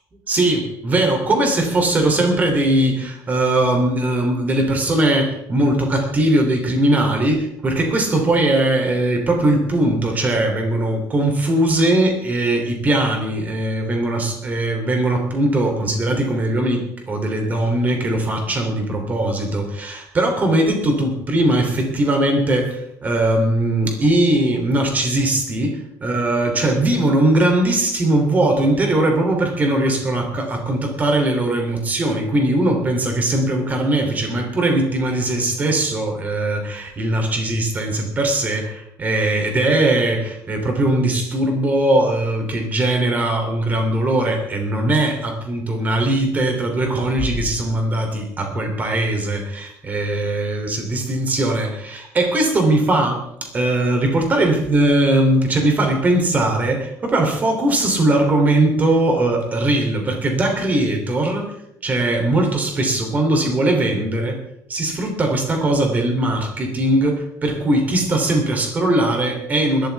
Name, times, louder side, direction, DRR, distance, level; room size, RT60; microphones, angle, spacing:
voice 1, 0.3-61.5 61.8-64.4 64.7-69.9, right 1 dB, 25° right, 3 dB, 3.0 m, -20 dB
21.0 x 12.5 x 3.5 m, 0.79 s
cardioid pair, 155°, 7 cm